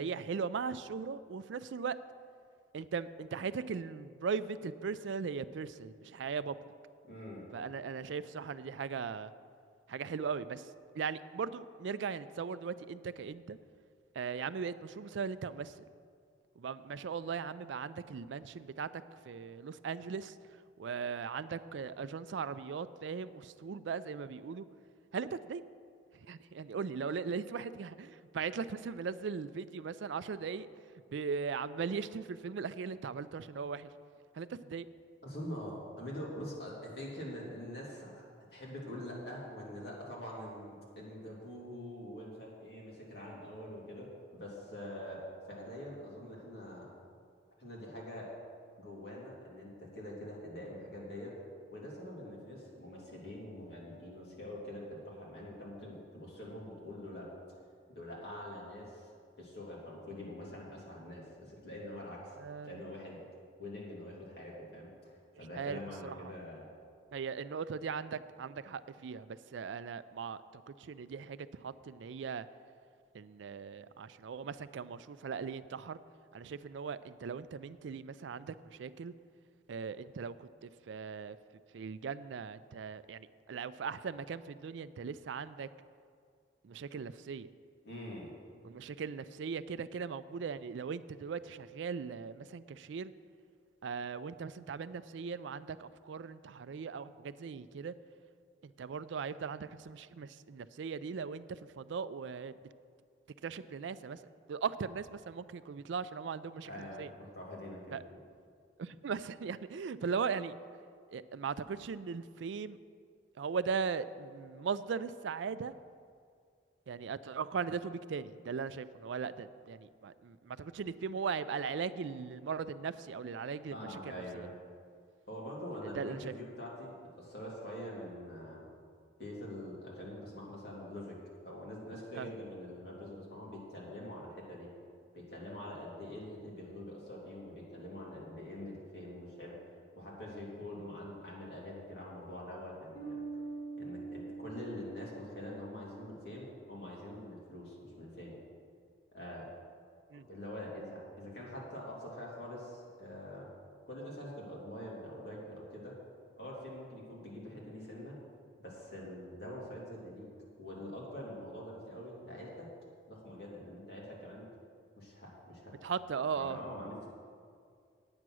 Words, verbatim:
هي حلوه مع الشهره، وفي نفس الوقت انت انت حياتك البرايفت البيرسونال هي بيرسونال مش حياه بابليك. فانا انا شايف صح ان دي حاجه حاجه حلوه قوي. بس يعني برضو نرجع يعني تصور دلوقتي انت كانت آه يا عم بقيت مشهور بسبب ان انت ممثل، وبقى ما شاء الله يا عم بقى عندك المانشن بتاعتك في لوس انجلوس وعندك اجنس عربيات فاهم وستول بقى زي ما بيقولوا. هل انت هتضايق؟ يعني يعني قول لي لو لقيت واحد بعت لك مثلا منزل فيديو مثلا عشر دقايق عمال يشتم في الفيلم الاخير اللي انت عملته عشان هو وحش، هل انت هتضايق؟ اظن اه اميدو بص اي ثينك ان الناس تحب تقول لا، وان لا طبعا ان ده بوهو ومش عارف ايه مسك العالم الاول وكده، بس آه، فعليا اظن احنا احنا دي حاجه جوانا ان انت كده كده هتضايق من الحاجات ديت، وده سبب ان في ناس ممثلين ومغنيين وسكاور كده بتروح اعمال انت ممكن تبص لهم وتقول له لا دول اعلى ناس في الشغل فالمفروض يبقوا مثلا اسمع الناس، بس تلاقي ان هو العكس، تلاقي ان هو واحد ويلنج انه ياخد حياته فاهم. فده كلام معنى كده. هي النقطة دي عندك عندك حق فيها، بس أنا ما أعتقدش إن دي حاجة تحط إن هي إن عشان هو مثلا كان مشهور فلا ليه انتحر. أنا شايف إن هو أنت لو أنت منتلي مثلا عندك مشاكل، آه، أنت لو كنت في في في الجنة أنت يعني لو في أحسن مكان في الدنيا أنت لسه عندك مشاكل نفسية، امم والمشاكل النفسية كده كده موجودة. يعني لو أنت دلوقتي شغال آه، مثلا كاشير آه وانت مثلا تعبان نفسيا وعندك افكار انتحاريه او حاجات زي كده، انت برضه هيفضل عندك نفس المشاكل النفسيه دي لو انت في الفضاء وبتكتشف لناسا مثلا. دول اكتر ناس مثلا ممكن يكونوا بيطلعوا عشان هم عندهم مشاكل نفسيه ف... مثلا يعني فاللي هو يعني ما اعتقدش ان الفيم هو ده مصدر السعاده. يعني اتوقع ان ده توبيك تاني، ده اللي انا شايفه ان هو لا ده يعني ما ما اعتقدش ان الفيلم هو هيبقى العلاج للمرض النفسي او للعلاج للمشاكل اه النفسيه. ايوه هو برضه انا ده اللي انا البوينت شايفه. فيو بتاعتي اتأثرت شوية من آه، ايه في الاغاني اللي بسمعها مثلا لوجيك او ناس ناس كتير اه جدا من الرابرز اللي بسمعهم بيتكلموا على الحتة دي، بيتكلموا على قد ايه اللي بياخدوه بيأثر فيهم، وبيتكلموا على قد ايه ان الفهم والشعر، وحتى جي كول عن- عامل اغاني كتير على الموضوع دوت ان ان إن كل اللي الناس متخيلة ان هم عايزينه من الفهم هم عايزينه من الفلوس مش من الفهم. آه مم. اللي هو اذا إذا كان حتى ابسط حاجه خالص، آه كل الناس عايزه تبقى ادماير او لايك او كده، هو الفيلم ممكن يكون بيجيب الحته دي سنه، بس الدور سايدز اللي ليك والاكبر من الموضوع ده بكتير قوي عيلتك ضخمه جدا، ان انت عيلتك كمان مش ه... مش هت... بتحط اه اه اه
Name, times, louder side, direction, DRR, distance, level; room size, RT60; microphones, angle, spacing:
voice 1, 0.0-2.0 2.7-6.6 7.5-9.3 9.9-13.6 14.1-15.8 16.6-24.6 25.1-25.6 26.1-30.7 31.1-33.9 34.3-34.9 62.4-62.8 65.5-66.3 67.1-72.5 73.1-76.0 76.3-79.1 79.7-81.4 81.7-85.7 86.6-87.5 88.6-93.1 93.8-97.9 98.6-102.6 103.4-104.2 104.5-107.1 107.9-108.0 108.8-110.6 111.1-112.8 113.4-115.7 116.9-124.5 125.9-126.3 132.1-132.3 150.1-150.3 165.8-166.6, right 6 dB, 80° right, 15 dB, 0.4 m, -39 dB
voice 2, 7.0-7.4 35.2-46.9 47.6-48.3 48.8-51.4 51.7-57.3 57.9-59.1 59.4-62.4 62.6-63.2 63.6-66.7 87.8-88.3 106.6-108.0 123.7-124.5 125.3-128.7 129.2-131.2 131.4-134.7 135.1-139.6 140.0-143.2 143.8-148.4 149.1-149.5 150.3-153.5 153.9-156.0 156.4-158.2 158.6-160.3 160.6-162.7 163.1-164.5 165.0-165.7 166.3-167.1, left 1 dB, 60° left, -4 dB, 2.8 m, -45 dB
Bass guitar, 142.9-146.4, right 4 dB, 25° left, 2.4 m, -45 dB
9.4 x 8.8 x 6.2 m, 2.2 s
head